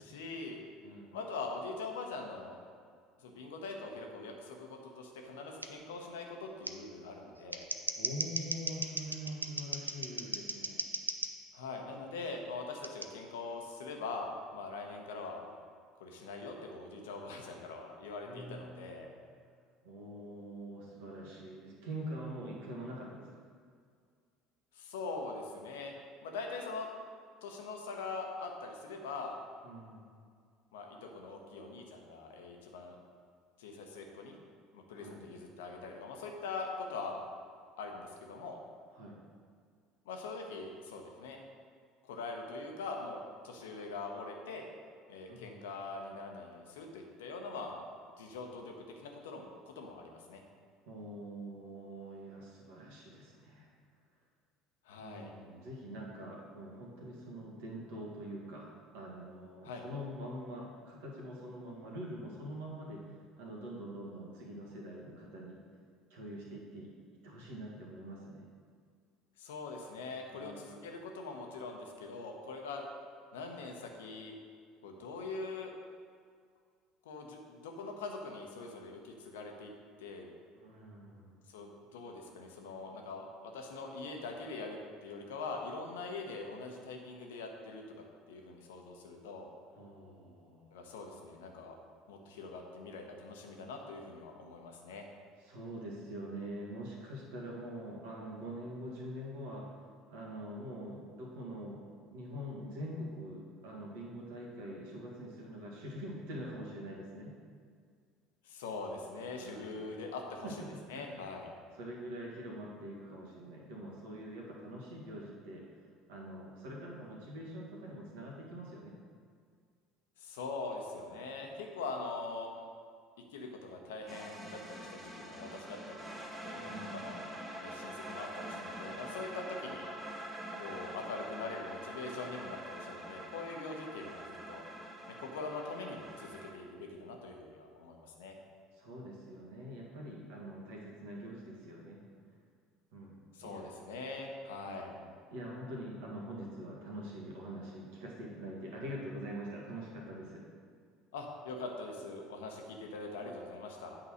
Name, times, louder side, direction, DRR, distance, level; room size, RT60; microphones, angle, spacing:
voice 1, 0.0-0.6 1.1-2.6 3.2-7.7 11.5-15.4 16.0-19.1 24.7-25.9 26.2-26.9 27.4-29.4 30.7-33.0 33.6-34.3 34.7-37.2 37.8-38.6 40.0-41.4 42.0-44.7 45.1-47.8 48.2-50.4 54.8-55.3 59.6-59.8 69.4-72.9 73.3-74.4 74.8-75.7 77.0-79.7 80.0-80.3 81.5-87.8 88.3-89.5 90.7-91.8 92.1-95.1 108.4-110.5 110.9-111.5 120.2-122.5 123.3-126.1 126.4-127.2 127.6-129.8 130.6-134.6 135.2-138.3 143.3-144.9 151.1-154.0, left 3 dB, 70° left, 2 dB, 1.0 m, -43 dB
voice 2, 0.8-1.2 8.0-10.8 18.2-19.1 19.8-23.4 29.6-30.1 34.9-35.2 38.9-39.2 45.3-45.7 50.8-53.7 55.0-65.6 66.1-66.9 67.2-68.5 70.3-70.6 80.5-81.4 89.7-90.8 95.4-99.7 100.1-101.8 102.1-107.3 109.4-109.9 110.4-111.0 111.7-115.6 116.1-118.9 126.5-127.1 138.7-142.0 142.9-143.6 144.6-150.4, equal, 65° right, -2 dB, 1.8 m, -44 dB
Scissors, 5.6-5.7 6.6-6.7 7.4-11.3 12.8-13.1, right 2 dB, 90° right, 0.3 m, -36 dB
sound 1, 124.1-136.5, right 1 dB, 10° right, 1.6 m, -45 dB
8.6 x 3.9 x 6.4 m, 2.1 s
figure-of-eight pair, 65°, 0 cm